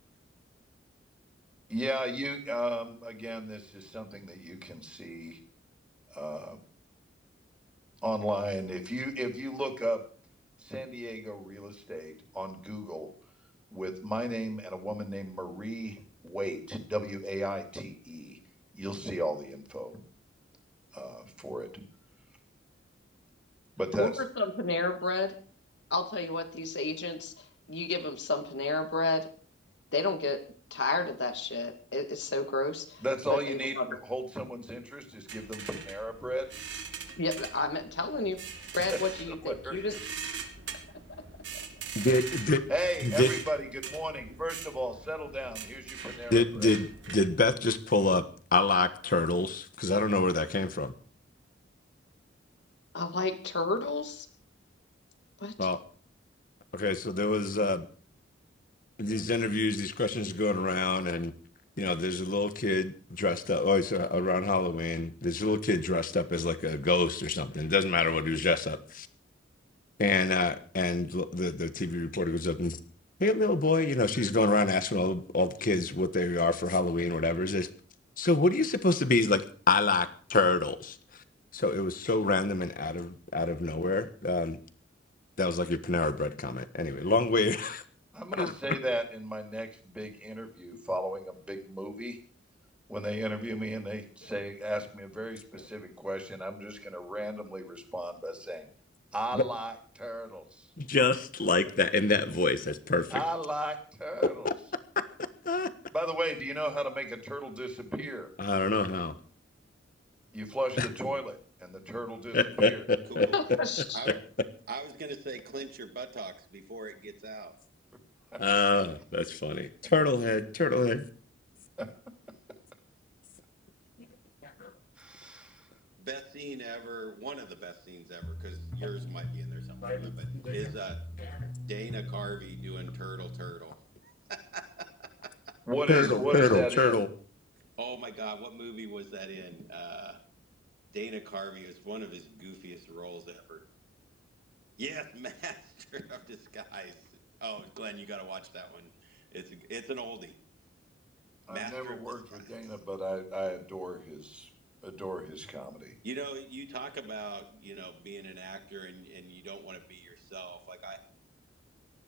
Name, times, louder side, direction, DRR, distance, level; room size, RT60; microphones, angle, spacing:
voice 1, 1.7-5.4 6.1-6.6 8.0-10.0 10.6-13.1 13.7-18.4 18.7-20.0 20.9-21.8 23.8-24.2 33.0-36.5 38.9-39.0 39.3-40.0 42.7-46.7 88.1-92.2 92.9-98.7 99.1-100.7 103.1-104.5 105.9-108.3 110.3-112.8 121.8-121.9 125.0-125.7 135.7-137.0 151.5-154.5 154.8-155.9, equal, 5° right, 5 dB, 2.9 m, -35 dB
voice 2, 24.0-25.3 25.9-27.3 27.7-29.3 29.9-30.4 30.7-33.0 33.3-33.9 37.2-38.4 38.7-39.9 52.9-54.3 55.4-55.5 113.3-114.0, left 3 dB, 65° left, 7 dB, 2.4 m, -31 dB
sound 1, 35.3-47.5, right 6 dB, 75° right, 3.0 m, -42 dB
voice 3, 41.9-42.6 43.0-43.3 46.3-50.9 55.6-55.8 56.7-57.9 59.0-61.3 61.8-69.1 70.0-72.8 73.2-77.7 78.2-81.0 81.5-84.6 85.4-87.8 88.4-88.5 99.3-99.4 100.8-103.2 104.4-104.5 105.4-105.7 108.4-109.1 110.8-110.9 112.3-112.7 113.1-113.3 118.4-121.0 124.4-124.7 129.8-130.1 130.4-130.6 135.9-137.1, left 3 dB, 50° left, 11 dB, 1.5 m, -27 dB
voice 4, 114.7-117.5 126.0-131.0 131.6-133.8 134.0-135.5 137.8-140.2 140.9-143.6 144.8-150.3 151.5-152.8 156.0-161.0, right 3 dB, 55° right, 8 dB, 2.2 m, -42 dB
sound 2, 128.2-133.5, left 1 dB, 15° left, 1.2 m, -40 dB
18.5 x 13.5 x 4.9 m, 0.42 s
head